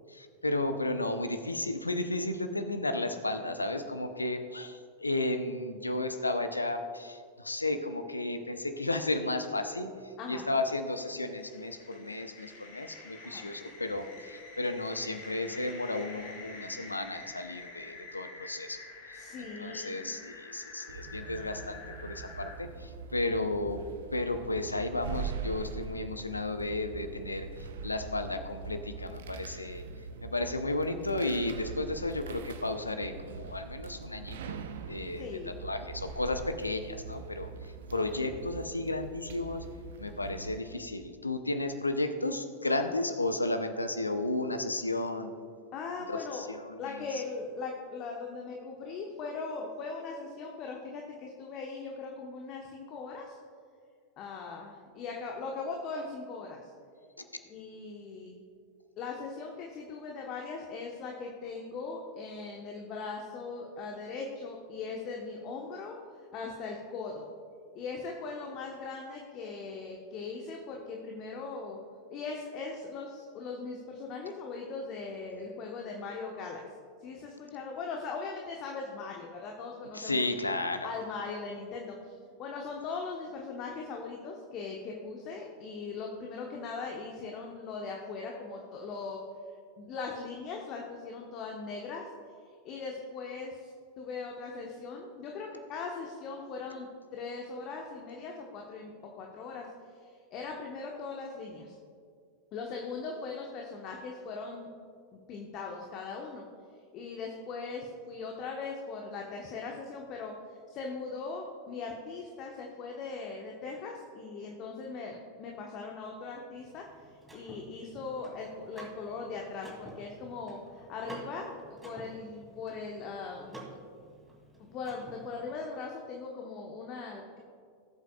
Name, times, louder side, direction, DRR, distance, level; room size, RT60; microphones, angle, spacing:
voice 1, 0.1-9.9 10.3-18.8 19.1-23.8 24.1-27.5 27.8-29.8 30.2-34.6 34.9-37.5 37.9-39.6 40.0-45.3 46.1-47.0 79.9-80.9, left 2 dB, 80° left, 9 dB, 0.7 m, -33 dB
sound 1, 10.6-22.6, left 3 dB, 60° left, 2.8 m, -48 dB
voice 2, 19.1-20.0 35.2-35.5 45.7-46.5 46.8-53.4 54.2-56.7 57.5-58.4 59.0-66.0 66.3-67.3 67.7-71.8 72.1-76.6 77.0-80.3 80.8-89.2 89.8-92.1 92.6-93.7 94.0-99.7 100.0-101.7 102.5-104.7 105.1-106.4 106.9-116.8 117.3-123.6 124.6-127.4, left 4 dB, 35° left, 0 dB, 1.1 m, -40 dB
sound 2, 20.9-40.6, right 5 dB, 60° right, 0.7 m, -42 dB
Car / Mechanisms, 116.5-125.5, right 1 dB, 10° right, 2.5 m, -50 dB
19.0 x 8.1 x 2.4 m, 2.1 s
figure-of-eight pair, 90°, 0 cm